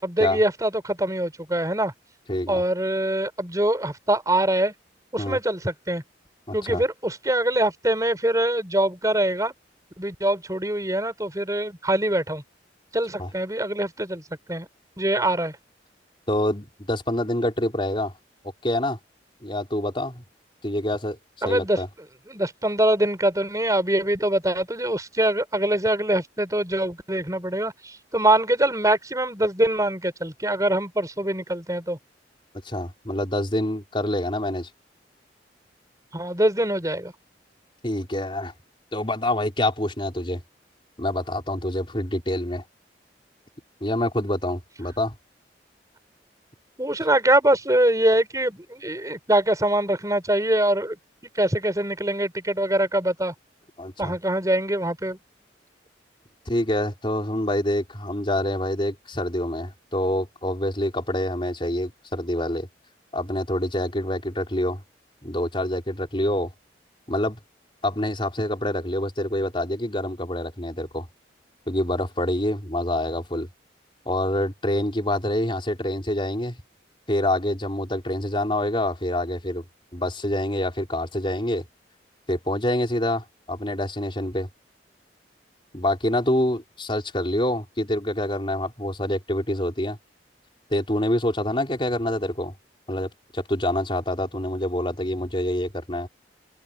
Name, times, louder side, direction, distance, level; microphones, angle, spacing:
voice 1, 0.0-1.9 2.5-4.7 5.1-6.0 6.5-9.5 10.0-12.4 12.9-14.2 14.5-14.7 15.0-15.6 21.4-21.8 22.3-32.0 36.1-37.1 46.8-51.0 51.3-53.3 54.0-55.2, right 1 dB, 20° right, 5.9 m, -23 dB
voice 2, 2.3-2.6 5.2-5.4 6.5-6.8 13.2-13.3 16.3-18.1 18.6-19.0 19.4-20.2 20.6-21.2 21.4-21.9 32.6-34.7 37.8-38.5 38.9-40.4 41.0-42.6 43.8-45.1 53.8-54.1 56.5-62.7 63.1-64.8 65.2-66.5 67.1-67.4 67.8-71.1 71.7-73.5 74.0-76.6 77.1-79.6 79.9-81.6 82.3-84.5 85.7-90.0 90.7-92.5 92.9-96.1, left 1 dB, 30° left, 4.9 m, -26 dB
head